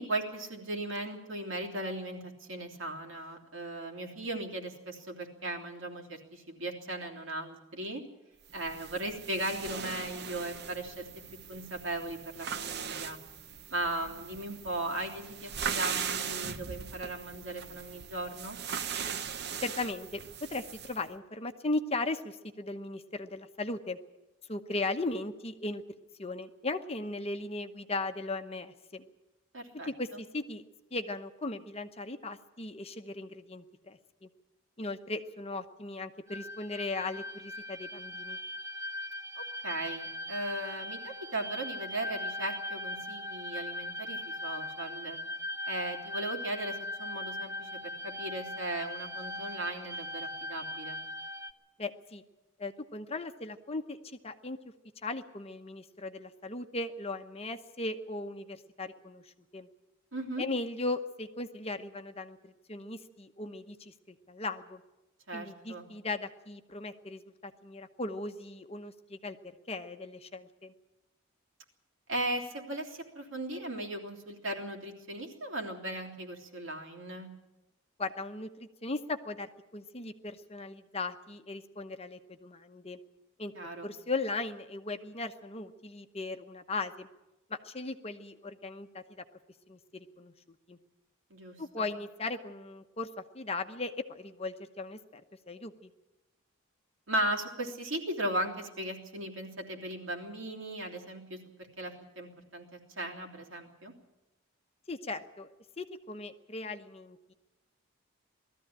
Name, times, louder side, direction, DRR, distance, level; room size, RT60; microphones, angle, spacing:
voice 1, 0.0-8.0 8.5-11.1 11.5-13.2 13.7-18.6 29.5-29.9 39.3-45.2 45.6-51.0 60.1-60.4 65.3-65.8 72.1-77.3 83.5-83.9 91.3-91.9 97.1-101.4 101.8-103.9, right 1 dB, 70° right, 2 dB, 3.2 m, -37 dB
sound 1, 8.5-21.0, right 7 dB, 50° right, 0.8 m, -39 dB
voice 2, 19.6-24.0 24.5-25.8 26.2-29.1 29.9-30.6 30.9-34.3 34.8-38.4 51.8-52.2 52.6-54.6 55.0-59.7 60.4-64.8 65.3-69.4 69.7-70.7 78.0-83.0 83.4-83.5 83.8-87.1 87.5-89.2 89.7-90.8 91.6-95.2 95.5-95.9 104.9-107.3, left 2 dB, 30° left, 7 dB, 0.9 m, -38 dB
sound 2, 36.3-51.5, left 1 dB, 15° right, 1.0 m, -40 dB
19.5 x 14.0 x 9.9 m, 1.1 s
head